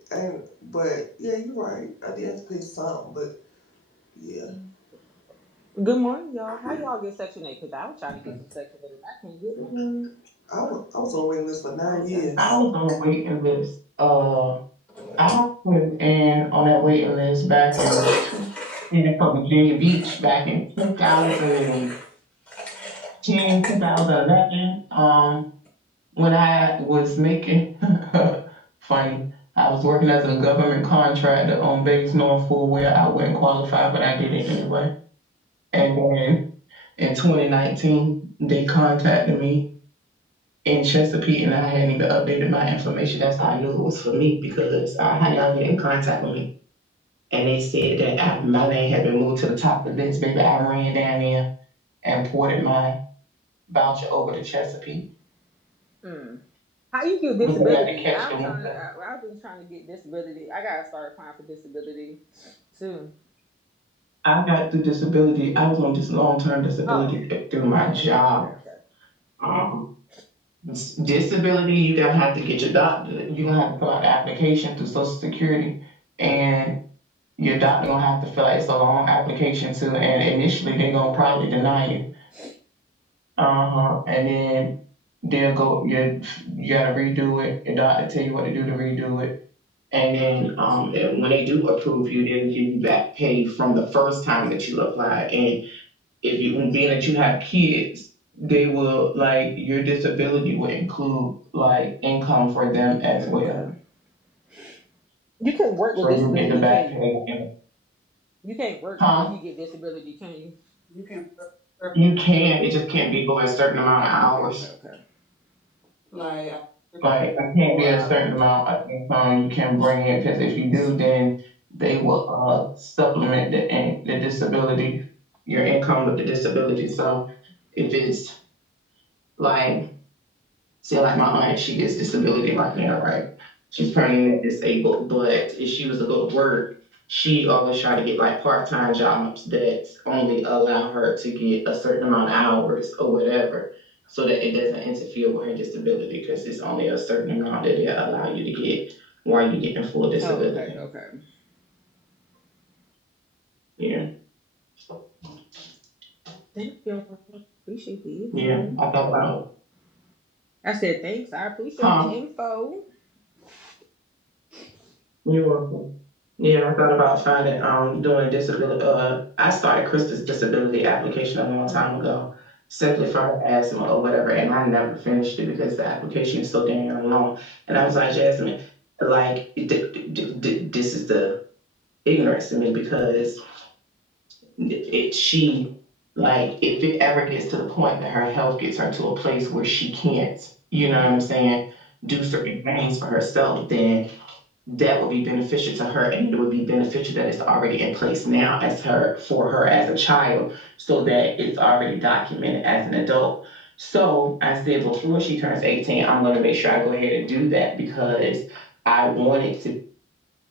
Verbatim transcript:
And but yeah, you're right. I did have to pay something, but yeah. Good morning, y'all. How y'all get Section eight? Because I was trying to get some Section eight and I can't get it. Mm-hmm. I was, I was on waiting list for nine years. I was on a waiting list. Uh, I was in on that waiting list back in, in Virginia Beach back in two thousand ten, two thousand eleven. Um, when I was making, funny, I was working as a government contractor on Base Norfolk where I wouldn't qualify, but I did it anyway. And then in twenty nineteen, they contacted me in Chesapeake, and I hadn't even updated my information. That's how I knew it was for me, because I had y'all get in contact with me. And they said that I, my name had been moved to the top of the list. Baby, I ran down there and ported my voucher over to Chesapeake. Mm. How you get disability? I'm trying to, I've been trying to get disability. I got to start applying for disability too. I got the disability. I was on this long-term disability oh. through my job. Okay. Um, disability, you're going to have to get your doctor. You're going to have to fill out the application through Social Security. And your doctor going to have to fill out, it's a long application too. And initially, they're going to probably deny you. Uh-huh. And then they'll go, you, you got to redo it. Your doctor tell you what to do to redo it. And then um, when they do approve you, they'll give you back pay from the first time that you apply. And if you, being that you have kids, they will, like, your disability will include, like, income for them as well. You can work with disability. You, get the back pay. You can't work huh? if you get disability, can you? You can. You can. It just can't be for a certain amount of hours. Okay. Like. Like, I can't be a certain amount of income you can bring in, because if you do, then they will uh, supplement the the disability, your income with the disability. So if it's like, say like my aunt, she gets disability right now, right? She's permanently disabled, but if she was to go to work, she always try to get like part-time jobs that only allow her to get a certain amount of hours or whatever, so that it doesn't interfere with her disability, because it's only a certain amount that they allow you to get while you're getting full disability. Oh, okay, okay. Yeah. Thank you. Appreciate the info. Yeah, I thought about it. I said thanks. I appreciate huh? the info. You're welcome. Yeah, I thought about finding um doing a disability. Uh, I started Krista's disability application a long time ago, simply for asthma or whatever, and I never finished it because the application is so damn long. And I was like, Jasmine, like, d- d- d- d- this is the ignorance in me, because it, she, like, if it ever gets to the point that her health gets her to a place where she can't, you know what I'm saying, do certain things for herself, then that would be beneficial to her, and it would be beneficial that it's already in place now as her for her as a child, so that it's already documented as an adult. So I said before she turns eighteen, I'm going to make sure I go ahead and do that, because I wanted to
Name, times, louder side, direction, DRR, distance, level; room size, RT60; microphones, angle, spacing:
voice 1, 0.1-3.3 4.2-4.7 9.5-10.1 10.5-12.4, left 1 dB, 75° left, -1 dB, 1.4 m, -28 dB
voice 2, 5.7-9.7 11.8-12.3 34.4-34.6 56.0-56.4 56.9-63.1 66.9-67.3 67.8-68.8 81.0-82.5 94.4-94.5 103.1-103.7 104.5-104.8 105.4-107.0 108.4-110.5 114.0-115.0 120.7-120.9 132.7-132.9 150.2-151.3 156.5-157.4 157.7-158.8 160.6-162.8 163.4-163.7 164.5-164.9 171.7-171.9 190.8-191.2, equal, 5° right, 2 dB, 0.3 m, -30 dB
voice 3, 6.5-6.8 14.9-15.3 17.8-18.9 19.9-20.1 20.8-22.0 22.5-23.1 23.6-23.7 110.9-111.2 111.8-111.9 116.1-116.6 117.7-118.1, left 1 dB, 10° left, -3 dB, 1.8 m, -28 dB
voice 4, 12.4-13.7 14.0-14.6 15.2-18.0 18.3-18.4 18.9-21.9 23.2-25.5 26.2-29.2 29.6-34.9 35.7-36.4 36.7-39.7 40.6-46.4 47.3-51.5 52.0-53.0 53.7-55.0 57.4-58.7 64.2-67.2 67.5-68.5 69.4-69.8 70.6-75.7 76.2-76.8 77.4-82.0 83.4-84.7 85.2-89.3 89.9-95.8 96.2-98.0 98.4-103.6 106.0-107.5 109.0-109.3 111.9-114.7 117.0-121.3 121.7-125.0 125.5-127.2 127.7-128.3 129.4-129.9 130.8-136.6 137.1-139.8 140.0-143.6 144.1-148.8 149.2-150.7 153.8-154.1 155.2-155.7 156.3-156.4 158.3-159.4 161.8-162.1 165.2-165.9 166.4-172.3 172.7-178.7 179.0-181.4 182.0-183.7 184.6-185.7 186.2-190.3 190.7-191.6 192.0-194.3 194.7-209.7, right 1 dB, 80° right, -2 dB, 1.6 m, -21 dB
4.9 x 4.1 x 2.3 m, 0.39 s
head